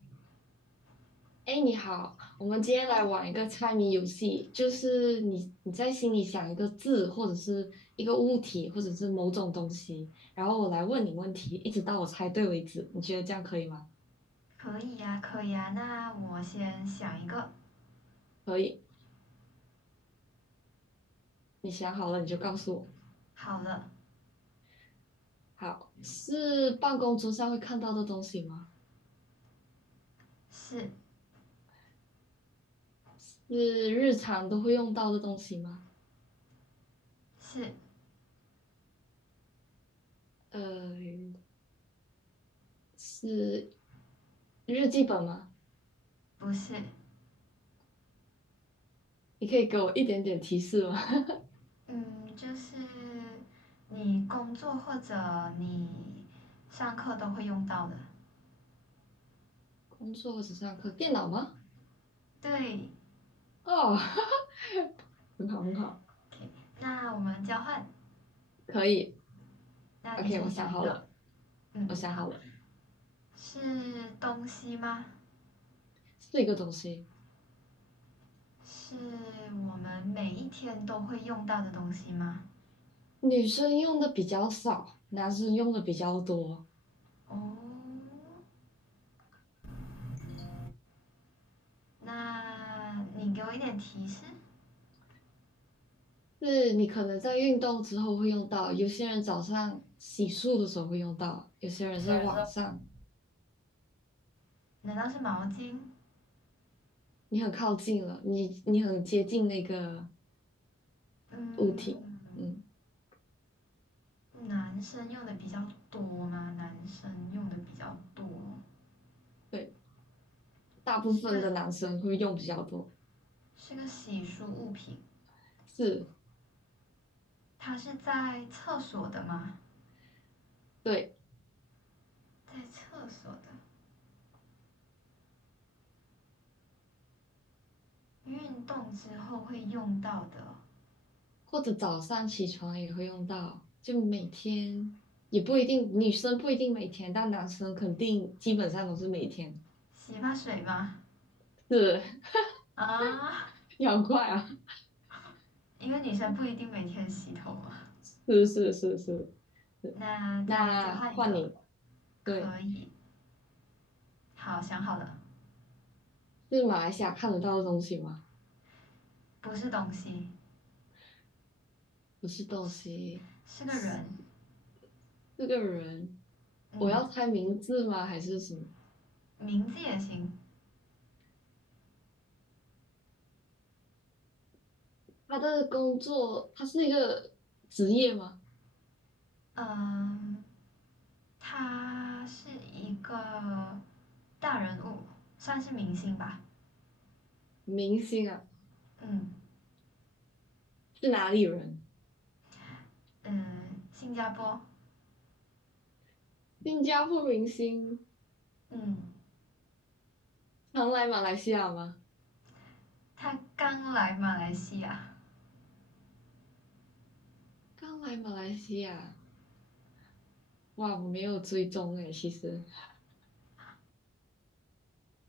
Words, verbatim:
哎，你好，我们今天来玩一个猜谜游戏，就是你你在心里想一个字，或者是一个物体，或者是某种东西，然后我来问你问题，一直到我猜对为止。你觉得这样可以吗？可以呀，可以呀。那我先想一个，可以，你想好了你就告诉我。好了，好，是办公桌上会看到的东西吗？是是日常都会用到的东西吗？是，呃，是日记本吗？不是？你可以给我一点点提示吗？嗯，就是你工作或者你上课都会用到的。工作或者上课，电脑吗？对哦，很好很好，，OK，那我们交换。可以。那你 OK，我先想一个。想好了，我嗯，好。想好了，是东西吗？是一个东西，是我们每一天都会用到的东西吗？女生用的比较少，男生用的比较多。哦，那你给我一点提示。是你可能在运动之后会用到，有些人早上洗漱的时候会用到，有些人是晚上。难道是毛巾？你很靠近了，你你很接近那个物体，嗯，嗯，男生用的比较多吗？男生用的比较多，对，大部是个分的男生会用比较多。是个洗漱物品。是，它是在厕所的吗？对，在厕所的。运动之后会用到的。或者早上起床也会用到，就每天也不一定，女生不一定每天，但男生肯定基本上都是每天。洗发水吗？是，啊，你好快啊！因为女生不一定每天洗头嘛。是是是是是，那再交那换一个。换你，对，可以。好，想好了。是马来西亚看得到的东西吗？不是东西。不是东西，是个人。是个人。我要嗯，猜名字吗？还是什么？名字也行。他的工作，他是一个职业吗？嗯，他是一个大人物，算是明星吧。明星啊？嗯是哪里人？嗯，新加坡。新加坡明星，嗯，常来马来西亚吗？他刚来马来西亚。刚来马来西亚，哇，我没有追踪诶，其实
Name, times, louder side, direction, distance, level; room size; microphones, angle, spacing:
voice 1, 1.5-13.8 18.5-18.7 21.6-22.8 25.6-25.7 26.0-28.6 33.5-35.8 40.5-41.3 43.0-43.6 44.7-45.4 49.4-51.4 60.0-61.5 63.7-64.9 65.4-65.9 68.7-69.0 70.2-70.9 71.9-72.3 76.3-77.0 83.2-86.6 96.4-102.7 107.3-110.1 111.6-111.9 112.4-112.5 119.5-119.6 120.9-122.8 125.7-126.1 130.8-131.0 141.5-144.9 145.3-149.6 151.7-152.6 153.0-153.1 153.8-154.8 156.2-156.3 158.3-159.2 160.5-161.5 162.3-162.5 166.5-168.2 171.0-171.1 172.2-173.2 175.4-176.1 176.8-178.6 185.3-187.2 187.7-188.3 197.7-198.4 201.0-201.8 206.6-208.0 210.7-211.9 217.8-219.1 220.8-222.9, left 1 dB, 25° left, 0.5 m, -31 dB
voice 2, 14.6-17.5 22.2-22.6 23.4-23.9 26.0-26.1 30.5-31.0 37.4-37.8 46.4-47.0 51.9-53.4 53.9-58.1 61.0-61.1 62.4-62.9 65.6-65.9 66.3-67.9 70.0-71.0 71.7-72.6 73.4-75.2 78.6-82.5 87.3-88.4 89.7-90.7 92.0-94.4 102.0-102.4 104.8-105.9 111.3-112.5 114.3-118.6 121.3-121.5 123.6-125.0 127.6-129.6 132.5-133.6 138.2-140.6 150.0-151.0 152.8-153.5 155.1-155.3 155.8-157.9 159.9-161.4 162.3-162.9 164.4-165.2 168.7-168.8 169.4-170.3 172.6-172.9 173.5-174.2 176.7-177.0 179.4-180.4 189.5-190.4 191.4-193.8 194.4-196.4 199.0-199.4 202.5-202.8 203.2-204.6 208.7-209.1 212.5-212.7 213.2-215.2 223.6-223.7, left 2 dB, 75° left, 1.1 m, -37 dB
3.3 x 2.1 x 2.8 m
head